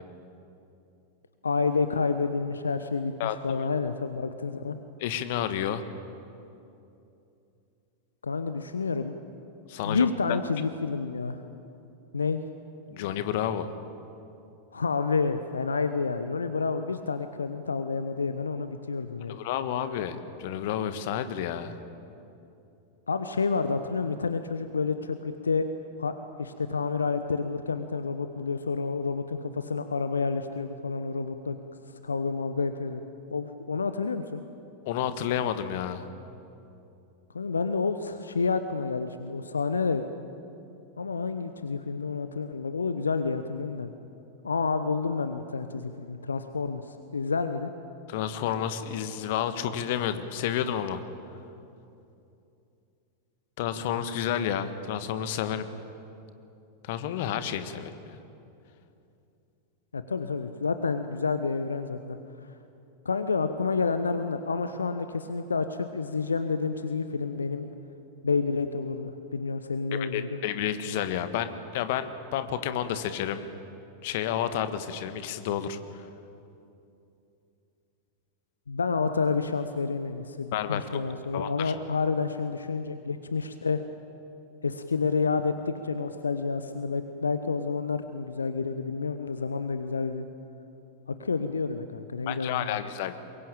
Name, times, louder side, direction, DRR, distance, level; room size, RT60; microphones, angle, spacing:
voice 1, 1.4-4.8 8.2-9.1 9.8-11.4 12.1-12.5 14.7-19.4 23.1-25.7 26.0-31.6 32.0-33.0 33.3-34.4 37.3-40.0 41.0-43.9 44.4-47.7 59.9-62.2 63.0-67.7 68.2-70.4 78.7-83.8 84.6-90.3 91.1-92.8, left 4 dB, 75° left, 10 dB, 0.9 m, -29 dB
voice 2, 3.2-3.6 5.0-5.8 9.7-10.1 12.9-13.7 19.3-21.8 34.8-36.0 48.1-51.0 53.6-55.7 56.8-58.2 69.9-73.4 74.0-76.0 80.5-80.8 81.3-81.7 92.3-93.2, left 10 dB, 50° left, 11 dB, 1.5 m, -30 dB
24.0 x 22.0 x 8.9 m, 2.7 s
figure-of-eight pair, 90°, 0 cm